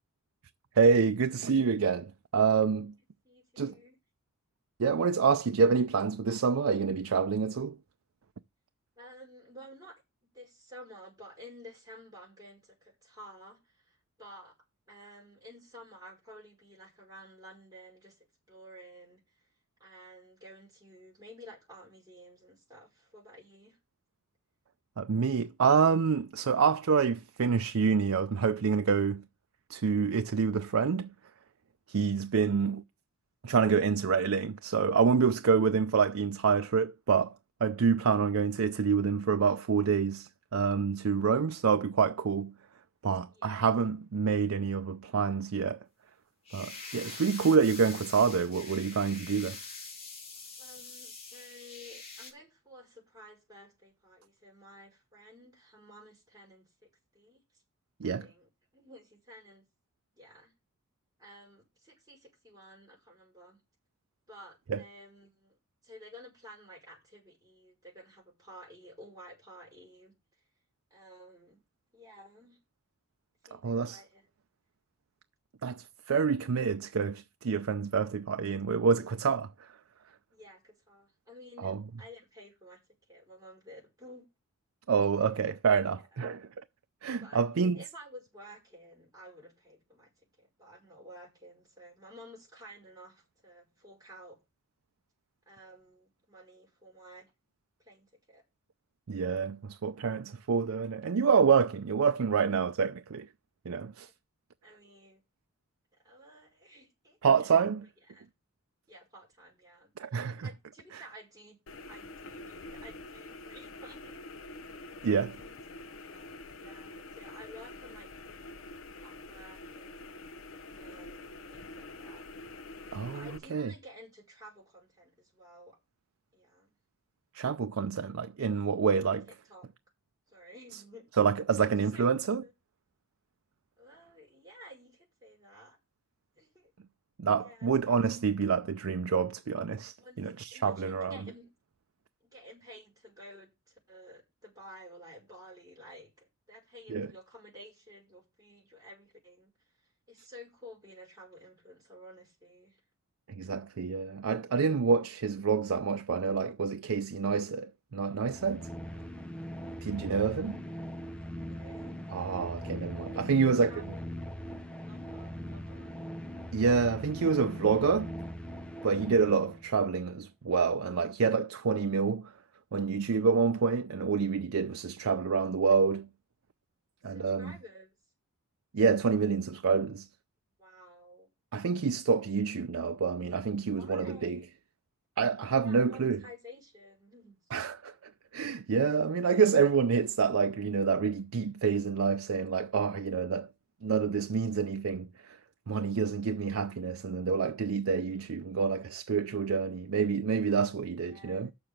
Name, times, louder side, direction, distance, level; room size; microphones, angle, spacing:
voice 1, 0.8-2.9 3.6-3.7 4.8-7.8 25.0-29.3 29.7-31.1 31.9-32.8 33.4-37.4 37.6-42.5 43.0-45.8 46.5-49.6 58.0-58.3 64.7-64.8 73.6-74.0 75.6-79.5 81.6-81.8 84.9-86.5 87.0-87.8 99.1-103.3 103.7-104.1 107.2-107.9 110.0-110.5 115.0-115.4 122.9-123.7 127.3-129.3 131.2-132.4 137.2-141.2 146.9-147.1 153.3-158.7 159.8-160.6 162.1-163.7 166.5-168.1 168.8-172.3 172.7-176.1 177.0-177.5 178.7-180.1 181.5-184.4 185.2-186.2 187.5-193.5 193.8-195.4 195.7-201.5, right 6 dB, 85° right, 0.5 m, -27 dB
voice 2, 3.2-4.0 9.0-14.5 14.9-19.5 19.8-23.8 43.3-43.6 50.6-57.6 58.0-59.7 60.2-60.5 61.2-63.6 64.3-70.5 70.9-71.6 71.9-72.6 73.5-74.3 80.3-84.3 85.9-86.4 87.2-94.4 95.5-97.3 97.8-98.4 104.6-105.2 105.9-107.5 108.1-108.3 108.9-111.6 111.9-114.2 115.1-118.1 119.0-120.2 120.8-122.2 122.8-125.8 126.3-126.8 129.0-129.7 130.3-131.1 131.6-132.5 133.8-135.8 136.4-136.7 137.4-137.9 140.0-141.5 142.2-152.8 160.2-161.1 161.4-162.2 163.1-164.0 164.8-165.9 175.7-175.8 177.1-177.9 180.6-181.3 183.7-184.5 185.6-187.5 198.0-198.9 201.1-201.5, equal, 15° right, 5.3 m, -53 dB
sound 1, 46.5-52.3, left 4 dB, 30° left, 2.7 m, -45 dB
sound 2, 111.7-123.4, left 2 dB, 75° left, 0.8 m, -46 dB
sound 3, 158.1-169.8, equal, 5° left, 0.6 m, -41 dB
6.8 x 6.8 x 7.5 m
head